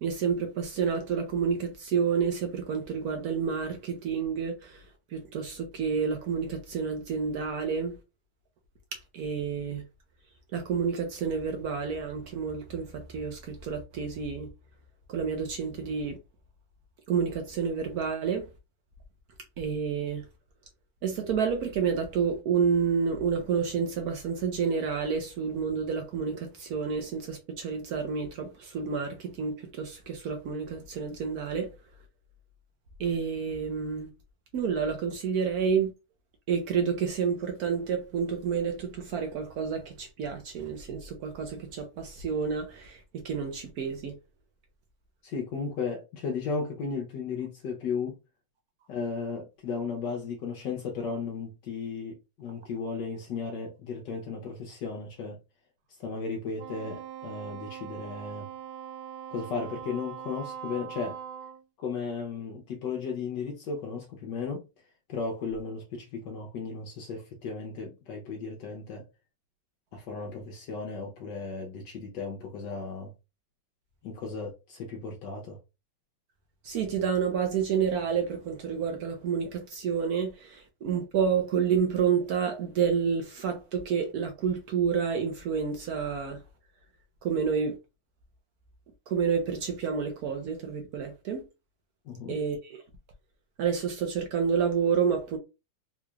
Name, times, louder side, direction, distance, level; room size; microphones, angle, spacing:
voice 1, 0.0-8.0 8.9-9.8 10.5-14.5 15.1-16.2 17.1-18.5 19.6-20.2 21.0-31.7 33.0-34.1 34.5-35.9 36.5-44.1 76.6-86.4 87.2-87.8 89.1-91.5 92.3-92.8 93.6-95.4, right 6 dB, 65° right, 1.0 m, -29 dB
voice 2, 45.2-48.2 48.9-55.4 56.0-58.5 59.3-61.2 61.8-64.6 65.1-69.1 69.9-73.1 74.0-75.6 92.1-92.4, left 5 dB, 70° left, 1.3 m, -35 dB
Wind instrument woodwind instrument, 56.6-61.6, right 9 dB, 85° right, 1.3 m, -41 dB
3.7 x 3.1 x 2.2 m
omnidirectional pair, 2.0 m